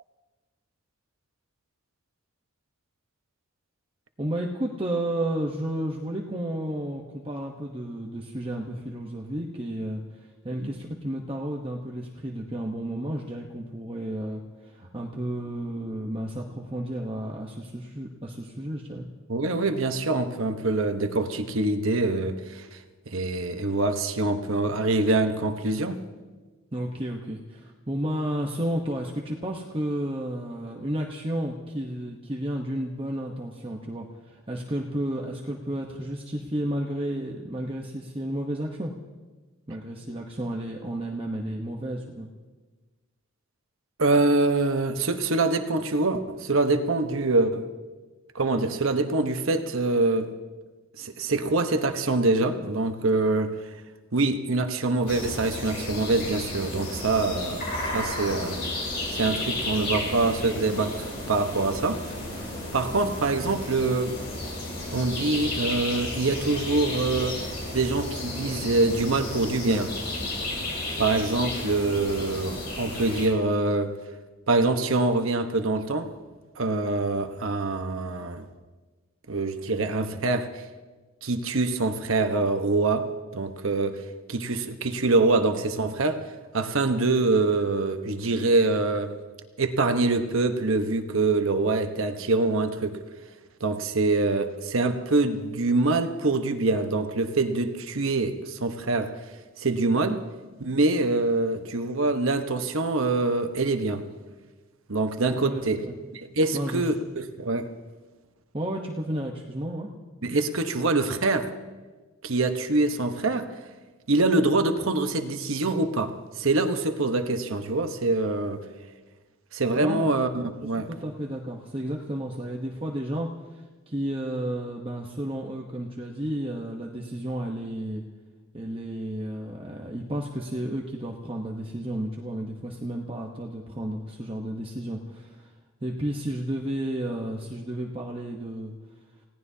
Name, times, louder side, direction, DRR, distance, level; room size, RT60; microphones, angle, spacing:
voice 1, 4.2-19.1 26.7-38.9 39.7-42.3 105.3-106.0 106.5-106.9 108.5-109.9 119.8-120.1 120.6-128.0 128.5-135.5 135.8-138.7, right 1 dB, 25° right, 0 dB, 1.0 m, -32 dB
voice 2, 19.3-22.8 23.1-26.0 44.0-47.7 48.3-50.3 51.0-53.6 54.1-58.6 59.1-62.2 62.7-64.1 64.9-69.9 71.0-74.0 74.5-76.1 76.6-78.5 79.3-80.6 81.2-84.0 84.3-86.2 86.5-89.1 89.6-93.0 93.6-99.1 99.6-100.2 100.6-104.1 104.9-105.8 106.4-107.7 110.2-111.5 112.2-113.5 114.1-118.6 119.5-120.9, right 2 dB, 70° right, 7 dB, 1.1 m, -25 dB
sound 1, 55.1-73.3, left 1 dB, 45° left, 4.4 m, -33 dB
29.0 x 17.5 x 2.8 m, 1.3 s
head